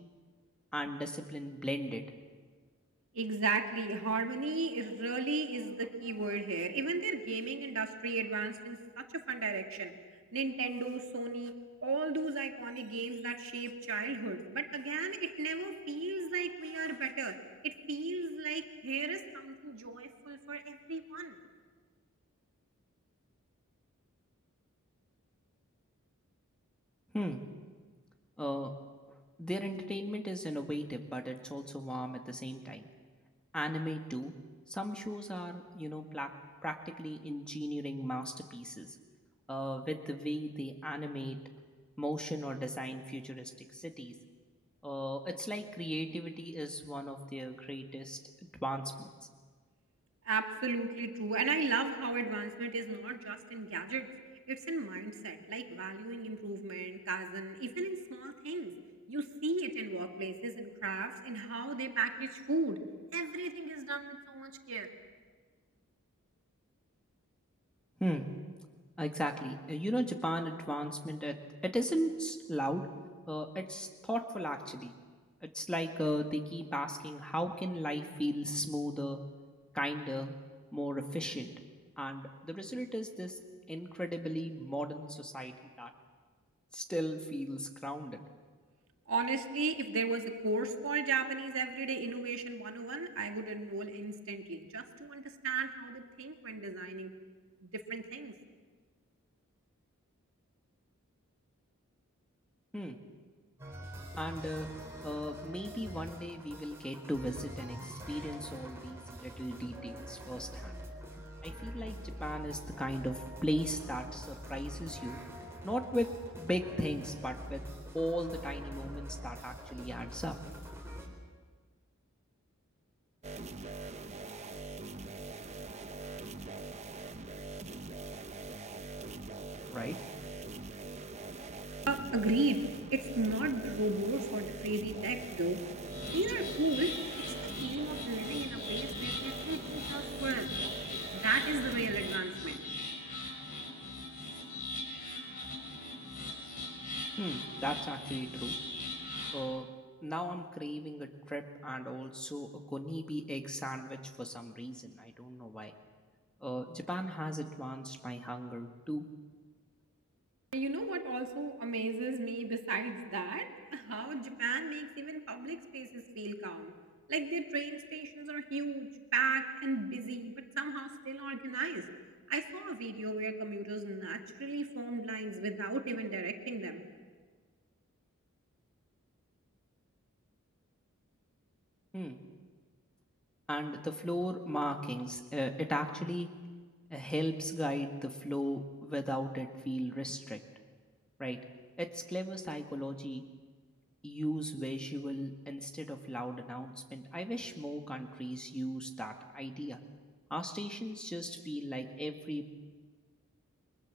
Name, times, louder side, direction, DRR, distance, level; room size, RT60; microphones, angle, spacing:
voice 1, 0.7-2.0 27.1-27.4 28.4-28.7 29.4-32.9 33.5-34.3 34.7-36.3 36.6-39.0 39.5-41.4 42.0-44.1 44.8-48.2 48.6-49.1 68.0-68.3 69.0-71.4 71.6-72.8 73.3-74.9 75.5-79.2 79.7-80.3 80.7-81.5 82.0-83.4 83.7-85.9 86.7-88.2 102.7-103.0 104.2-104.7 105.0-110.7 111.4-115.2 115.6-116.1 116.4-117.7 117.9-120.4 129.7-130.0 147.2-148.5 149.3-149.7 150.0-155.7 156.4-159.1 181.9-182.2 183.5-186.3 186.9-190.4 191.2-191.4 191.8-193.2 194.0-199.8 200.3-202.5, equal, 5° left, 4 dB, 1.8 m, -37 dB
voice 2, 3.1-8.8 9.1-9.9 10.3-11.5 11.8-17.3 17.6-21.4 50.3-54.1 54.5-58.7 59.1-62.8 63.1-64.9 89.1-97.1 97.6-98.3 131.9-132.6 132.9-135.6 136.1-136.9 137.6-140.5 141.1-142.6 160.5-166.7 167.1-171.8 172.3-176.8, right 3 dB, 60° right, 5 dB, 2.3 m, -35 dB
sound 1, 103.6-121.1, equal, 10° right, 4.0 m, -45 dB
sound 2, 123.2-142.2, right 3 dB, 30° right, 1.0 m, -43 dB
sound 3, 135.8-149.4, left 2 dB, 40° left, 6.8 m, -41 dB
29.5 x 23.5 x 7.5 m, 1.5 s
head